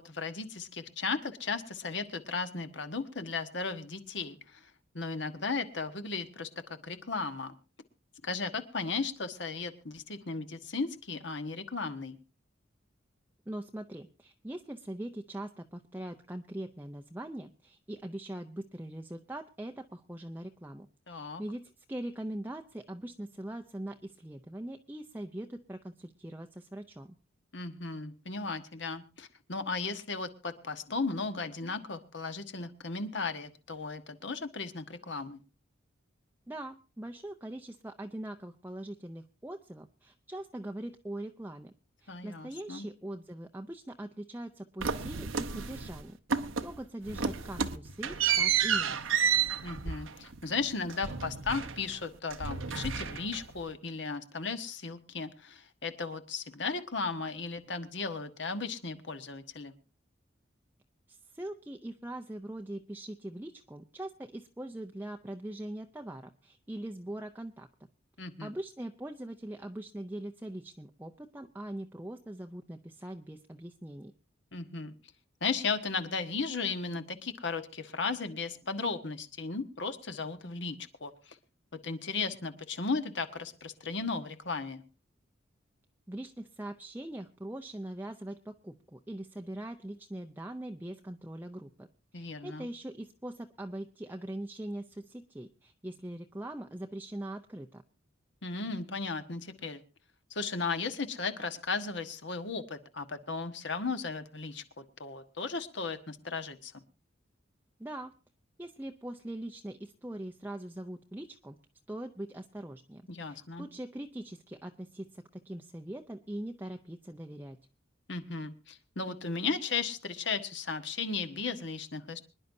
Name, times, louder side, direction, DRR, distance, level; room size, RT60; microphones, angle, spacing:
voice 1, 0.0-4.7 4.9-6.5 6.8-7.6 8.2-12.2 21.1-21.4 27.5-35.4 42.1-42.9 49.6-59.7 68.2-68.5 74.5-74.9 75.4-81.4 81.8-84.8 92.1-92.7 98.4-99.8 100.3-106.8 113.1-113.7 118.1-122.2, left 4 dB, 65° left, 8 dB, 1.4 m, -36 dB
voice 2, 13.5-27.2 36.5-41.7 42.0-49.0 61.1-67.7 68.4-74.1 86.1-91.9 92.1-97.8 107.8-108.1 108.6-111.6 111.9-117.6, right 1 dB, 10° right, 3 dB, 0.6 m, -42 dB
sound 1, 44.8-46.0 46.3-46.8 47.1-52.0 52.3-53.6, right 7 dB, 90° right, 1.0 m, -31 dB
25.5 x 11.0 x 2.7 m, 0.32 s
head